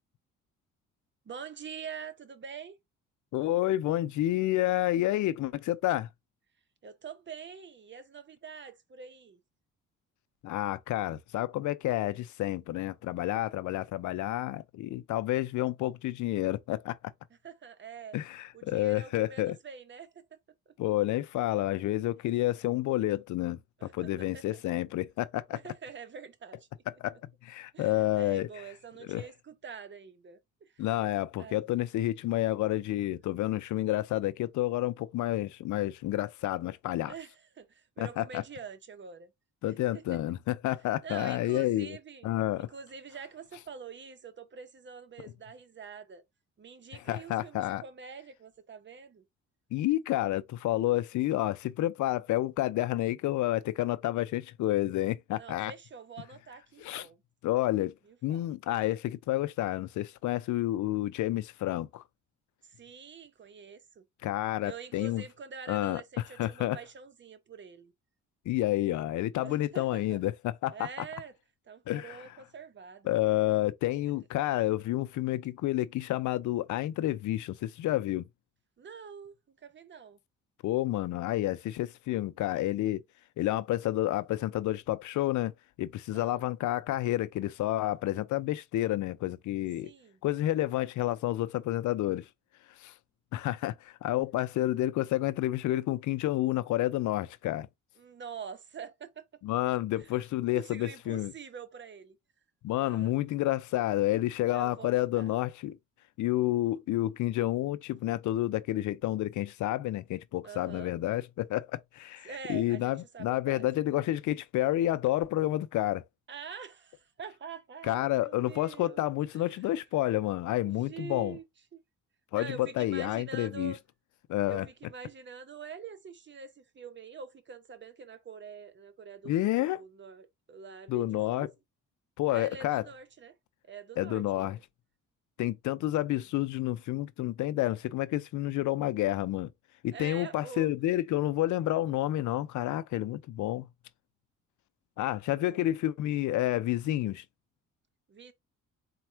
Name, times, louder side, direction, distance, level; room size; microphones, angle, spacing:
voice 1, 1.3-2.8 6.8-9.4 17.3-18.2 18.5-20.4 23.8-24.1 24.3-24.6 25.5-26.7 27.7-30.4 30.7-30.8 31.4-31.6 37.0-39.3 39.9-40.2 41.0-42.3 42.6-46.2 46.6-49.2 55.4-57.2 58.0-58.5 62.6-64.0 64.6-67.9 69.4-70.2 70.7-71.3 71.7-73.1 78.8-80.2 86.1-86.5 89.8-90.2 94.6-94.7 98.0-99.3 100.0-100.1 100.5-102.2 102.8-103.1 104.5-105.3 110.4-110.9 112.2-113.7 116.3-119.8 120.6-121.5 121.7-121.8 122.3-123.8 124.5-131.5 132.3-133.4 133.7-134.6 135.8-136.2 139.9-140.7 145.3-145.7 148.1-148.3, right 6 dB, 40° right, 0.9 m, -45 dB
voice 2, 3.3-6.1 10.4-17.0 18.1-19.6 20.8-23.6 23.9-25.6 27.0-27.2 27.4-28.5 29.1-29.2 30.8-37.1 38.0-38.4 39.6-42.0 42.2-42.7 47.1-47.8 49.7-55.7 56.8-57.1 57.4-57.9 58.2-62.0 64.2-65.2 65.7-66.0 66.4-66.8 68.5-70.9 71.9-72.2 73.1-78.3 80.6-83.0 83.4-85.5 85.8-89.9 90.2-92.3 92.8-92.9 93.3-97.7 99.4-101.3 102.6-105.8 106.2-116.0 117.9-121.4 122.3-123.7 124.3-124.7 129.3-129.8 130.9-131.5 132.2-132.8 134.0-134.6 135.4-139.5 139.8-143.7 145.0-147.2, left 15 dB, 75° left, 0.5 m, -29 dB
4.2 x 2.4 x 4.4 m
cardioid pair, 90°, 30 cm